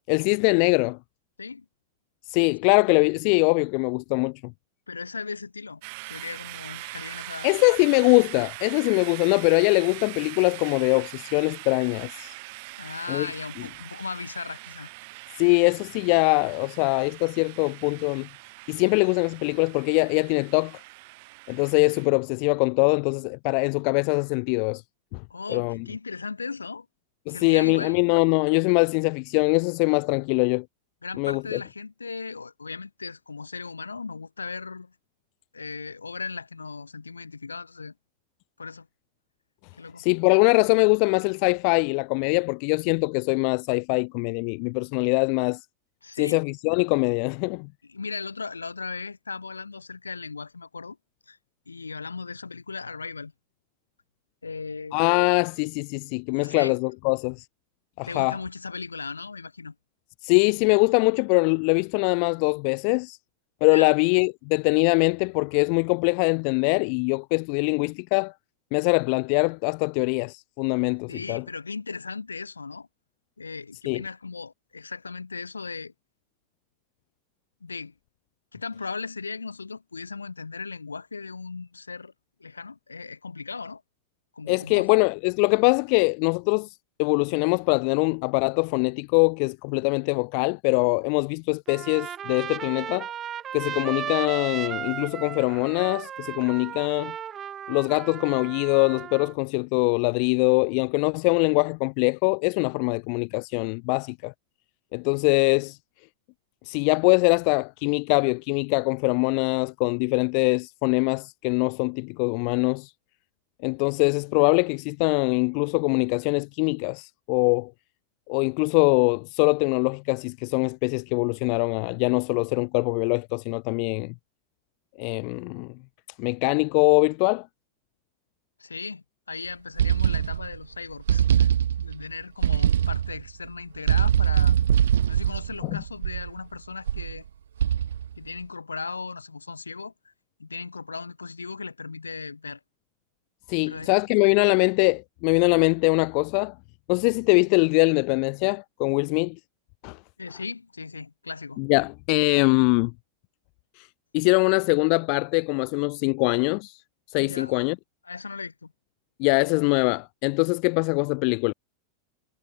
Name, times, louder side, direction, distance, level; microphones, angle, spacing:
voice 1, 0.1-1.0 2.3-4.5 7.4-12.3 13.1-13.3 15.3-18.3 18.7-20.8 21.5-24.8 25.1-25.2 25.5-25.8 27.3-30.6 31.2-31.6 40.0-45.7 46.2-47.7 54.9-57.5 58.0-58.4 60.2-63.2 63.6-68.3 68.7-71.4 73.9-74.0 84.5-93.1 93.5-97.1 97.7-104.3 104.9-105.8 106.6-112.9 113.6-117.7 118.3-124.1 125.0-125.7 126.2-127.5 135.6-135.8 143.5-146.5 146.9-149.4 149.8-150.0 151.6-152.9 153.8-153.9 154.1-156.8 157.1-157.8 159.2-161.5, left 40 dB or more, 45° left, 0.5 m, -23 dB
voice 2, 4.9-5.8 6.1-7.5 12.8-14.9 25.3-26.9 27.3-28.0 31.0-34.9 35.5-37.9 38.6-38.9 39.8-40.1 46.0-46.4 47.8-51.0 51.3-51.4 51.7-53.3 54.4-55.0 56.3-56.8 58.1-59.7 63.6-63.9 71.1-72.9 73.4-75.9 77.6-77.9 78.5-82.1 82.4-83.8 84.3-84.9 128.6-131.5 131.8-134.6 135.1-137.2 138.2-140.1 140.4-142.6 143.7-143.9 144.2-144.3 150.2-151.6 157.2-157.5 158.0-158.7, left 4 dB, 75° left, 6.4 m, -37 dB
sound 1, 5.8-22.1, right 25 dB, 50° right, 1.3 m, -42 dB
Trumpet, 91.7-99.3, right 9 dB, 25° right, 0.7 m, -35 dB
sound 2, 129.8-130.6 131.1-132.0 132.4-133.2 133.9-136.4 136.9-137.2 137.6-138.1, right 9 dB, 65° right, 0.9 m, -22 dB
figure-of-eight pair, 90°, 0 cm